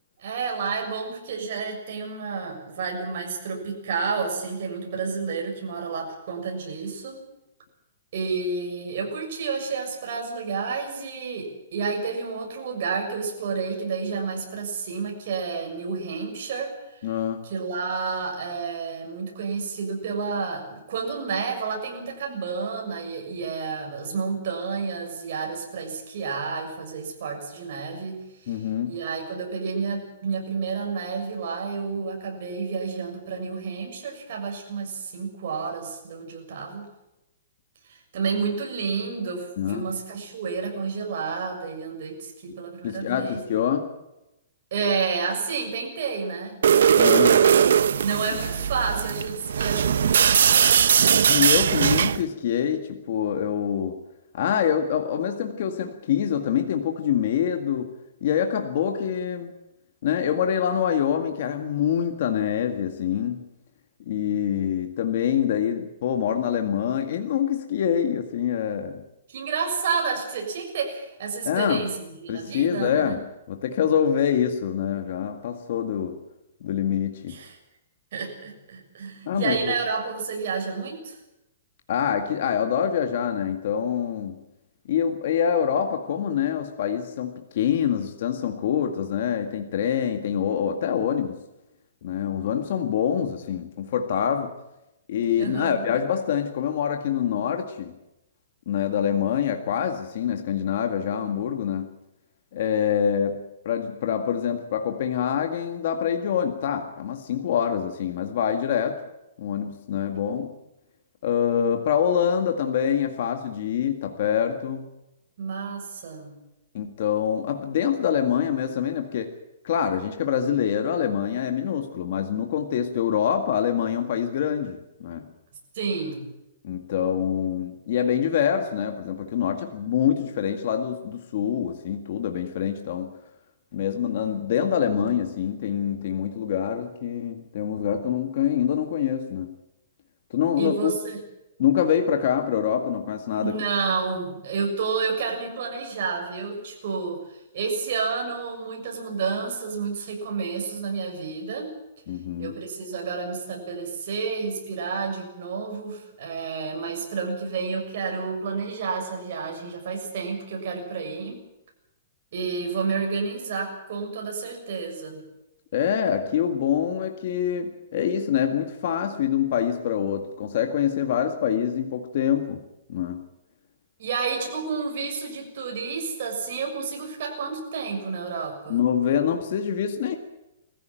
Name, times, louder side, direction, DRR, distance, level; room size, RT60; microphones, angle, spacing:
voice 1, 0.2-7.2 8.1-17.1 17.4-28.6 28.9-36.9 37.9-43.4 44.7-46.9 48.0-51.0 69.3-73.2 77.3-77.6 78.1-81.2 95.4-95.9 115.4-116.4 125.7-126.3 140.6-141.2 143.4-147.2 147.5-151.8 152.4-161.4 162.3-165.2 174.0-178.8, right 5 dB, 55° right, 1 dB, 6.8 m, -30 dB
voice 2, 17.0-17.5 28.5-29.0 39.6-39.9 42.5-42.6 42.8-43.9 47.0-47.5 51.2-54.0 54.3-57.9 58.2-59.5 60.0-63.4 64.1-69.0 71.5-71.9 72.3-73.2 73.5-76.2 76.6-77.4 79.3-79.7 81.9-84.4 84.9-91.4 92.0-94.5 95.1-97.9 98.7-101.9 102.5-109.0 109.4-110.6 111.2-114.9 116.7-119.3 119.6-125.3 126.6-133.1 133.7-139.5 140.3-140.9 141.6-143.6 152.1-152.5 165.7-172.6 172.9-173.3 178.7-180.2, left 9 dB, 55° left, 5 dB, 2.0 m, -25 dB
sound 1, 46.6-52.2, right 8 dB, 80° right, 0.7 m, -19 dB
21.5 x 15.0 x 9.3 m, 0.92 s
hypercardioid pair, 160°, 0 cm